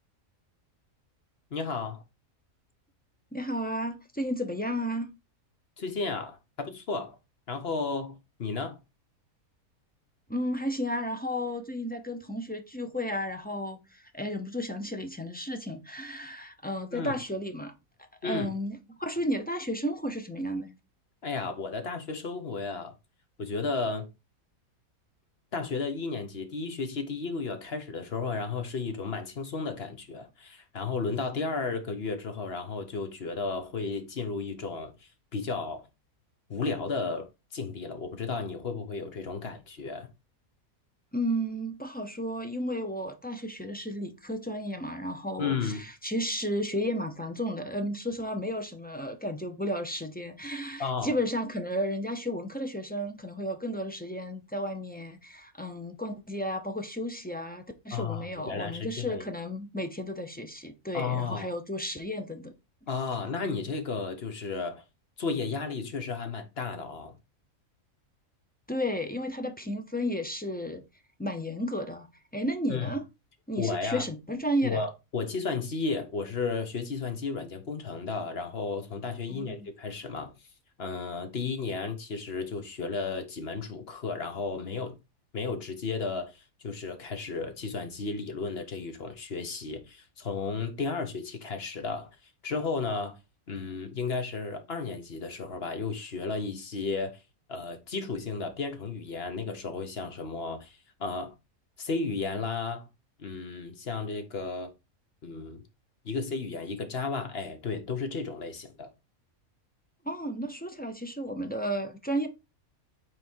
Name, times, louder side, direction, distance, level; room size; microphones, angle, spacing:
voice 1, 1.5-2.0 5.8-7.2 7.5-8.8 16.9-17.2 18.2-18.5 21.2-22.9 23.4-24.1 25.5-35.9 36.5-40.1 45.4-45.8 50.8-51.1 57.9-59.2 60.9-61.5 62.9-64.8 65.2-67.1 72.7-72.9 73.6-74.0 74.6-80.3 80.8-84.9 85.3-92.1 92.4-93.1 93.5-97.1 97.5-101.3 101.8-102.9 103.2-104.7 105.2-105.6 106.0-108.9, left 4 dB, 50° left, 1.2 m, -33 dB
voice 2, 3.3-5.1 10.3-17.7 18.2-20.7 41.1-62.5 68.7-70.8 71.2-72.1 72.3-73.0 73.5-74.9 79.3-79.7 110.1-112.3, equal, 10° left, 0.5 m, -33 dB
6.0 x 3.9 x 4.4 m
omnidirectional pair, 1.5 m